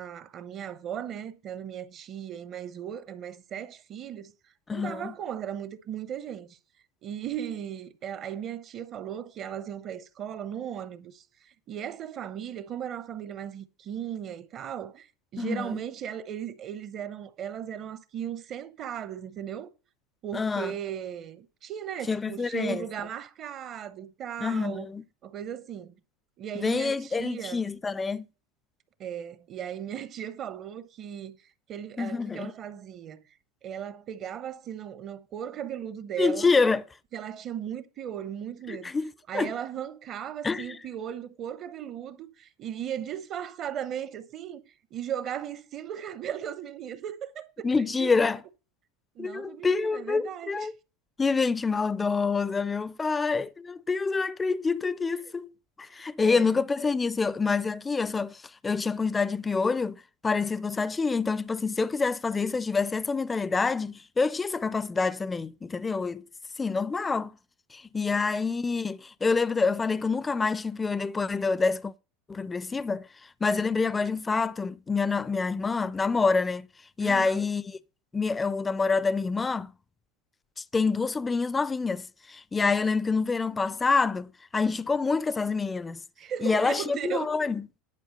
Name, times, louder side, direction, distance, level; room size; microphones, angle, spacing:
voice 1, 0.0-4.3 4.7-6.6 7.0-11.2 11.7-15.1 15.3-19.7 20.2-24.9 25.2-25.9 26.4-27.6 29.0-31.4 31.7-33.2 33.6-36.5 37.1-38.9 39.3-44.6 44.9-48.2 49.1-50.7 55.3-55.4 56.2-56.6 68.1-68.3 77.0-77.5 86.2-87.3, right 9 dB, 45° right, 0.8 m, -37 dB
voice 2, 4.7-5.1 15.4-15.8 20.3-20.7 22.1-22.9 24.4-25.0 26.6-28.3 32.0-32.5 36.2-36.8 38.7-39.5 40.4-40.8 47.6-48.4 49.2-50.7 51.2-55.5 55.8-66.2 66.6-67.4 67.7-71.9 72.3-73.1 73.4-76.7 77.0-77.8 78.1-79.7 80.6-86.0 86.4-87.7, left 4 dB, 20° left, 0.4 m, -27 dB
10.5 x 4.5 x 6.5 m
supercardioid pair, 105°, 0 cm